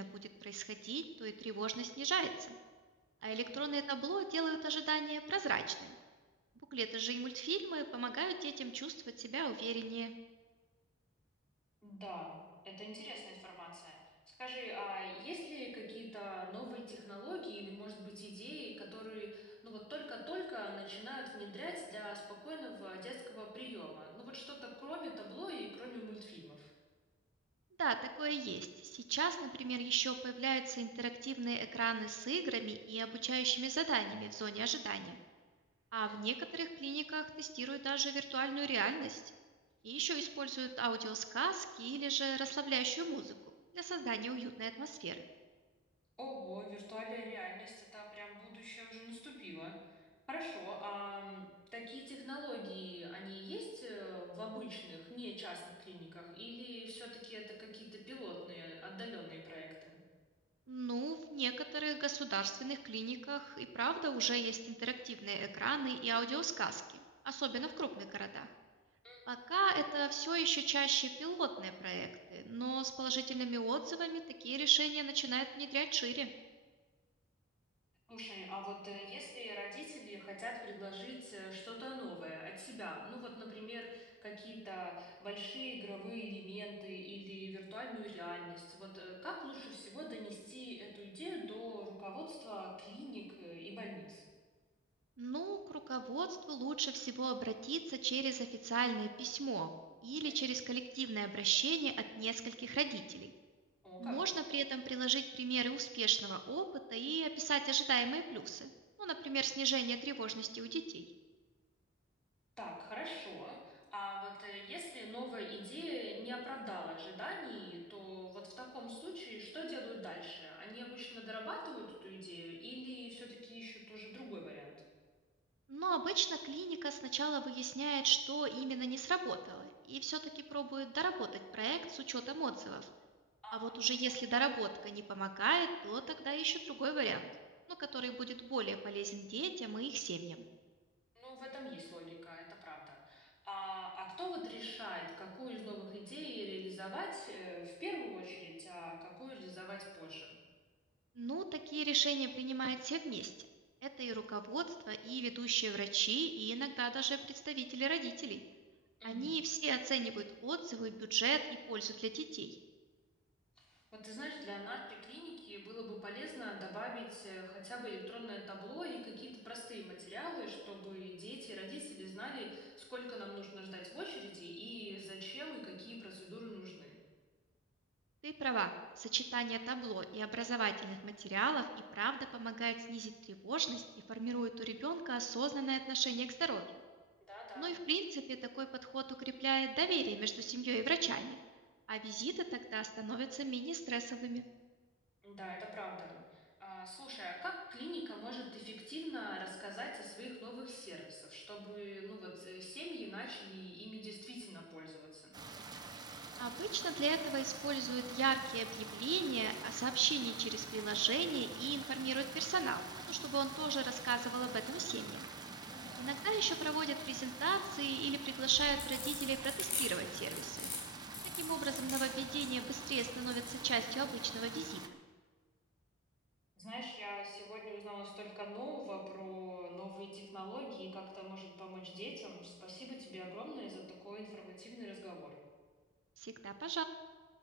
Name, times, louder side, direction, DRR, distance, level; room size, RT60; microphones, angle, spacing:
voice 1, 0.0-2.6 3.2-5.9 6.7-10.1 27.8-35.2 35.9-39.2 39.8-43.3 43.7-45.2 60.7-66.8 67.2-68.5 69.3-76.3 95.2-99.7 100.0-103.3 104.0-108.7 109.0-111.1 125.7-132.9 133.5-137.2 137.8-140.4 151.2-153.3 154.0-158.4 159.0-161.4 161.7-162.6 178.2-181.7 181.9-186.7 187.6-188.7 188.9-191.4 191.9-194.4 206.4-212.8 213.1-215.3 216.0-220.7 221.3-224.8 236.2-236.8, right 6 dB, 85° right, 10 dB, 0.7 m, -37 dB
voice 2, 11.8-14.0 14.3-26.7 36.0-36.2 46.2-51.5 51.7-60.0 69.0-69.4 78.1-94.2 100.2-100.5 103.8-104.2 112.6-124.8 133.4-133.8 134.1-134.2 141.2-150.4 159.0-159.3 163.6-176.9 187.2-187.8 195.2-205.3 215.6-216.1 226.6-235.4, equal, 5° left, -4 dB, 3.5 m, -46 dB
sound 1, 205.3-224.9, right 3 dB, 20° right, 0.7 m, -47 dB
sound 2, 218.6-223.6, left 4 dB, 60° left, 4.8 m, -42 dB
12.5 x 9.5 x 6.6 m, 1.4 s
head